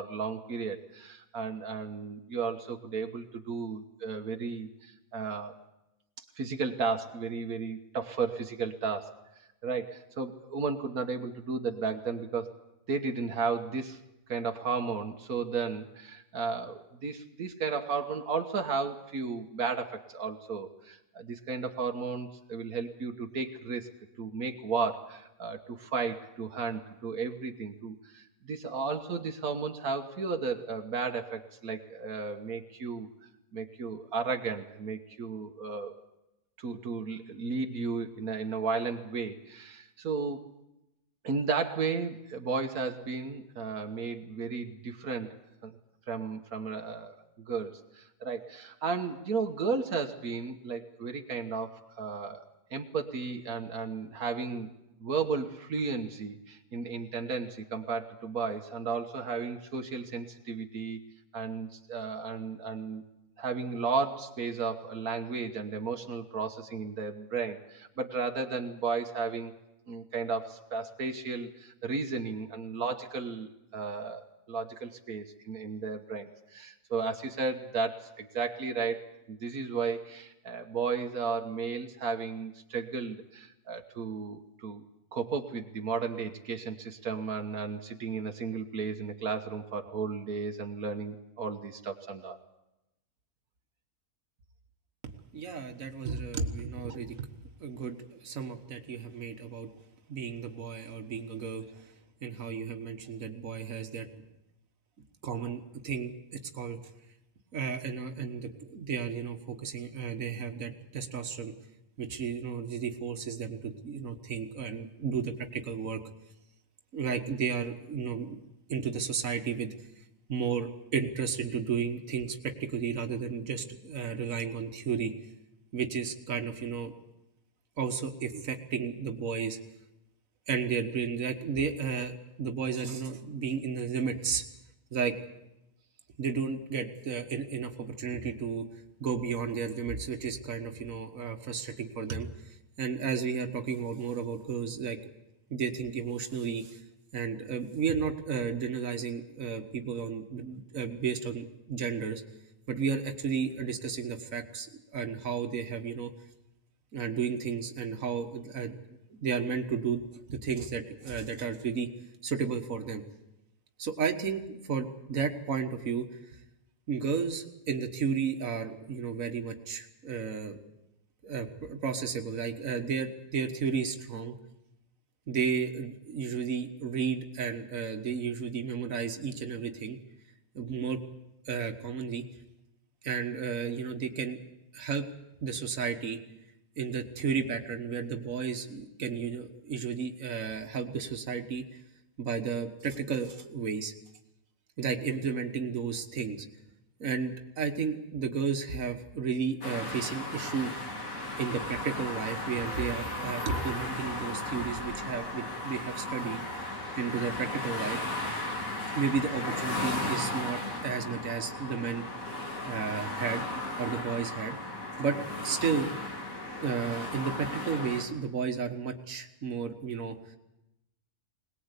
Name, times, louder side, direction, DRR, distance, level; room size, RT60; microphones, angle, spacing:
voice 1, 0.0-5.5 6.2-9.2 9.6-12.5 12.9-14.0 14.3-23.9 24.2-33.1 33.5-36.0 36.6-40.5 41.2-45.4 45.6-45.8 46.1-52.4 52.7-54.7 55.0-63.0 63.4-69.5 69.9-84.9 85.1-92.4, right 5 dB, 90° right, 4 dB, 1.7 m, -34 dB
voice 2, 95.0-97.3 97.6-99.7 100.1-101.9 102.2-104.1 105.2-106.8 107.5-111.5 112.0-116.0 116.9-118.4 118.7-119.7 120.3-125.1 125.7-126.9 127.8-129.6 130.5-134.5 134.9-135.2 136.2-138.7 139.0-145.0 145.5-146.8 147.1-152.2 152.7-156.1 156.9-158.8 159.1-160.0 160.3-161.9 162.2-163.0 163.8-166.4 166.9-170.6 171.2-174.4 175.3-180.0 180.6-181.0 181.5-182.3 183.0-184.4 184.7-185.1 185.4-186.2 186.8-191.8 192.2-193.9 194.8-196.5 197.0-200.7 201.4-208.0 208.9-212.0 212.6-213.4 213.8-214.6 215.0-215.2 215.4-215.9 216.6-220.4, right 6 dB, 65° right, 5 dB, 1.8 m, -33 dB
sound 1, 199.6-218.0, left 1 dB, 70° left, 3.7 m, -36 dB
21.5 x 19.5 x 8.3 m, 0.92 s
omnidirectional pair, 1.5 m